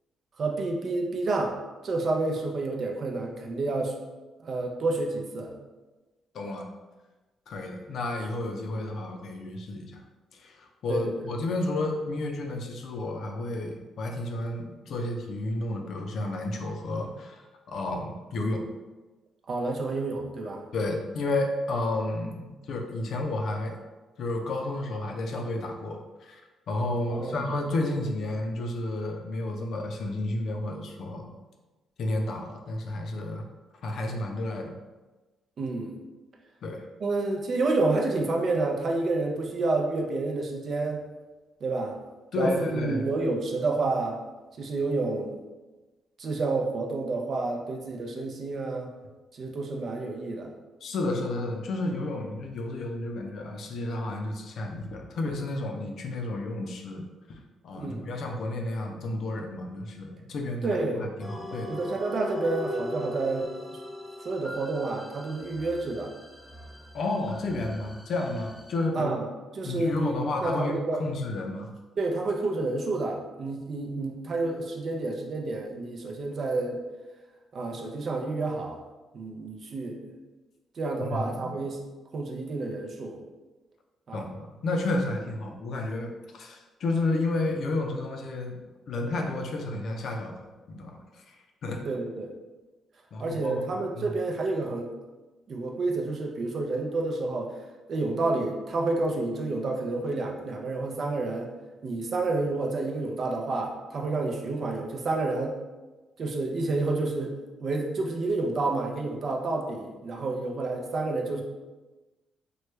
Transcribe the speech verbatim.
和 B B B 站，这稍微是会有点困难，肯定要呃多学几次。懂了，可以的。那以后有机会的话，我可以去试一下。我我这边除了音乐剧呢，其实我还会，我还挺喜欢做一些体育运动的，比如像篮球和呃游泳。哦，篮球和游泳，对吧？对，因为嗯，就是以前我还就是高中的时候还在校队打过，然后虽然哦，说最近几年就是没有这么雄心训练，或者说天天打了，但是还是还还是蛮热爱的。嗯。对，嗯，其实游泳还是挺方便的，他一个人不需要约别人的时间，对吧？只要对附近对对，有泳池的话，其实游泳这项活动的话，对自己的身心啊，其实都是蛮有益的。是的，是的，是的，就是游泳，你就游着游着就感觉啊，世界上好像就只剩下你一个，特别是那种你去那种游泳池啊，就不要嗯，像国内那样这么多人嘛，就是这边就还对，挺好。对我在加拿大这边好就好在所有的活动啊，它都是预约制的哦，这边吗？这样吗？就是比如啊，就你去游泳的是你话，它会像他们的。控制人吗？对，它会控制人数的。你你你，它有时间点，时间点，你首先在啊手机上预约好，你你去，这样的话，它会嗯，控制一定的人数懂。啊。那确实还挺好。我感觉就是因为游泳这个东西人太多，确实很像下饺子，你知道吗？对对对，然而且他后们这边还有一个很有个规则，就是比如说人多的时候，在甬道里，他会告诉你这个甬道可能会两两个人或三个人，你三个人如果在一个甬道的话，他会让你循环游，就三个人就是一前一后就是围，就不是一个甬道嘛，一个甬道到底，然后游回来，三个人就是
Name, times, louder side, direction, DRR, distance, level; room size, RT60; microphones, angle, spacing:
voice 1, 0.4-1.6 1.8-4.0 4.4-5.5 10.9-11.1 19.5-20.6 27.1-27.4 35.6-35.9 37.0-41.0 41.6-41.9 42.4-44.2 44.6-45.4 46.2-48.9 49.3-50.5 57.7-58.0 60.6-61.1 61.7-63.8 64.2-66.1 69.0-69.2 69.5-71.0 72.0-76.8 77.5-78.8 79.1-80.1 80.8-81.8 82.1-83.2 84.1-84.2 91.8-92.3 93.2-94.9 95.5-97.5 97.9-101.5 101.8-105.6 106.2-107.3 107.6-111.4, right 3 dB, 50° right, 1 dB, 0.5 m, -29 dB
voice 2, 6.3-6.7 7.5-10.0 10.3-17.4 17.7-18.7 20.7-23.8 24.2-26.4 26.7-31.3 32.0-33.4 33.8-34.8 36.6-36.8 42.3-43.1 50.8-57.4 57.6-61.8 66.9-69.2 69.7-71.7 81.0-81.6 84.1-91.4 91.6-91.8 93.1-93.6 93.9-94.2, left 2 dB, 65° left, 2 dB, 0.5 m, -31 dB
sound 1, 61.2-68.7, left 1 dB, 10° left, 0.4 m, -39 dB
3.1 x 2.2 x 3.1 m, 1.2 s
cardioid pair, 90°, 0 cm